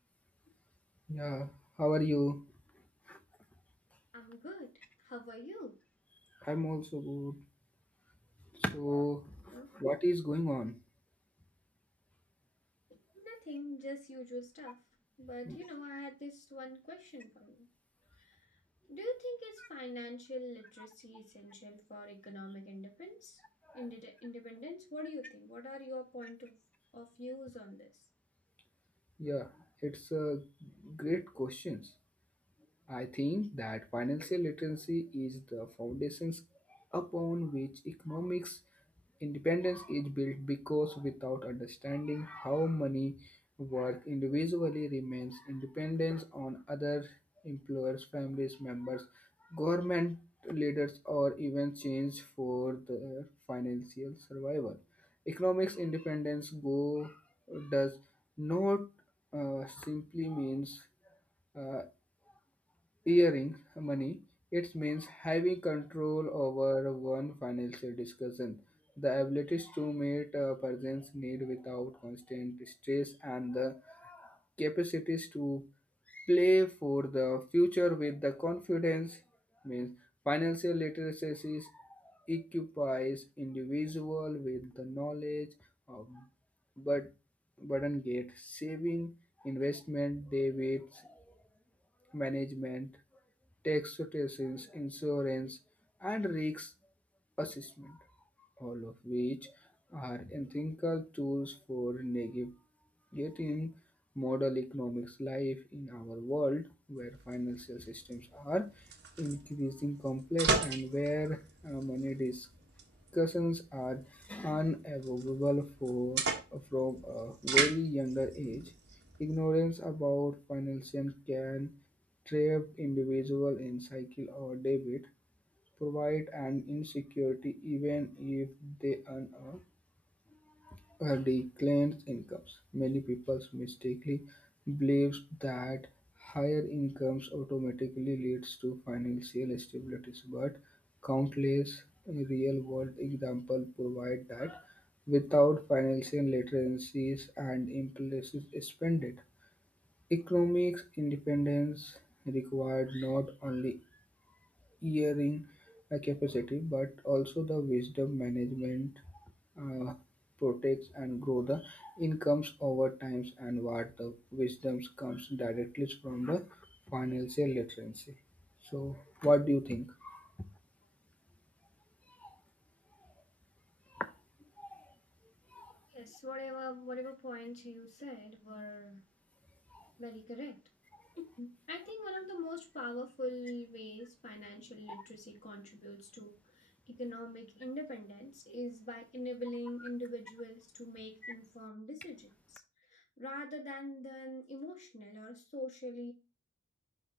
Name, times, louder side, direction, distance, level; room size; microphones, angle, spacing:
voice 1, 1.1-1.5 1.8-2.4 3.1-3.2 6.4-7.4 8.5-10.7 15.5-15.6 23.7-23.8 29.2-29.5 29.8-31.8 32.9-36.4 36.9-38.6 39.2-47.1 47.4-49.0 49.5-50.2 50.4-54.8 55.3-57.1 57.5-58.0 58.4-58.8 59.3-60.8 61.5-61.9 63.1-64.2 64.5-68.6 69.0-75.6 76.1-79.2 79.6-79.9 80.3-81.8 82.3-85.5 85.9-86.2 86.8-87.1 87.6-89.1 89.4-91.2 92.1-92.9 93.6-95.6 96.0-96.7 97.4-98.0 98.6-99.5 99.9-102.5 103.1-103.7 104.2-108.7 109.2-112.5 113.1-116.2 116.5-118.6 119.2-121.7 122.3-125.0 125.8-129.6 130.7-134.2 134.7-135.9 136.2-140.5 141.0-144.6 145.1-149.1 150.1-152.0 152.3-153.8 154.8-155.4 155.7-158.9 159.6-160.0 160.4-166.4 166.9-168.0 168.6-170.3 172.2-172.3 173.9-174.1 174.6-174.9 175.5-175.7 179.7-179.8 184.9-185.0 191.2-191.3, equal, 5° left, 0.6 m, -34 dB
voice 2, 4.1-4.7 5.0-5.7 9.5-9.7 13.1-14.8 15.2-17.7 18.2-18.4 18.9-23.4 23.7-26.6 26.9-27.9 175.9-179.0 180.0-180.6 181.2-192.6 192.9-196.1, left 1 dB, 35° left, 2.0 m, -44 dB
sound 1, 107.0-119.5, right 5 dB, 50° right, 1.5 m, -38 dB
11.0 x 3.9 x 2.6 m
head